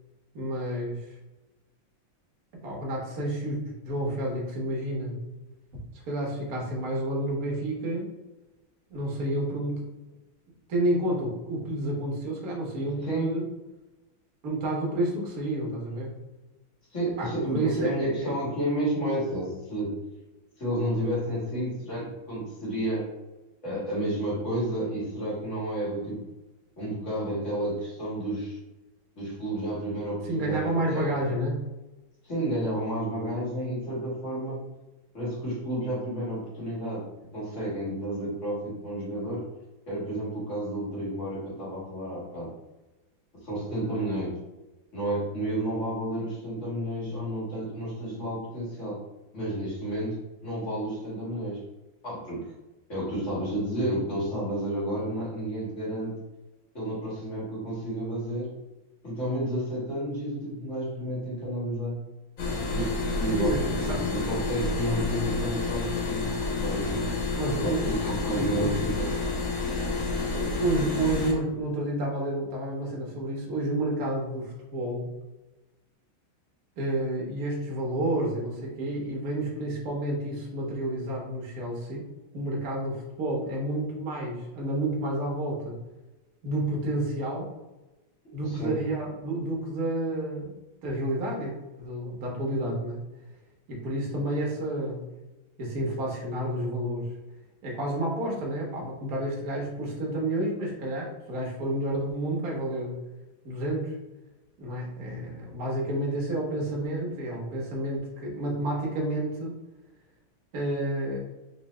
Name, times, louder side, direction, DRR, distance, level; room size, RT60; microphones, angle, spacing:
voice 1, 0.3-1.1 2.6-3.6 3.8-5.1 6.1-8.1 8.9-9.8 10.7-13.5 14.4-16.1 17.2-18.3 30.2-31.6 63.3-64.1 67.4-67.9 68.3-68.8 70.3-75.1 76.8-82.0 82.3-85.7 86.4-87.5 88.3-90.6 90.8-91.5 91.8-93.0 93.7-95.0 95.6-97.1 97.6-102.9 103.4-103.9 104.6-109.5 110.5-111.2, right 1 dB, 50° right, -2 dB, 1.3 m, -30 dB
voice 2, 13.0-13.4 16.9-20.0 20.6-23.1 23.6-26.2 26.8-28.6 29.1-30.6 30.9-31.1 32.2-34.6 35.1-37.0 37.3-39.5 39.9-42.5 43.4-44.4 44.9-49.0 49.3-50.2 50.4-51.6 52.0-52.4 52.9-56.1 56.7-58.5 59.0-62.1 62.7-66.3 66.6-67.1 67.6-69.1 88.4-88.7, right 1 dB, 40° left, -7 dB, 1.8 m, -31 dB
sound 1, 62.4-71.3, left 3 dB, 80° left, 1.7 m, -29 dB
3.9 x 2.9 x 3.1 m, 1.1 s
omnidirectional pair, 2.3 m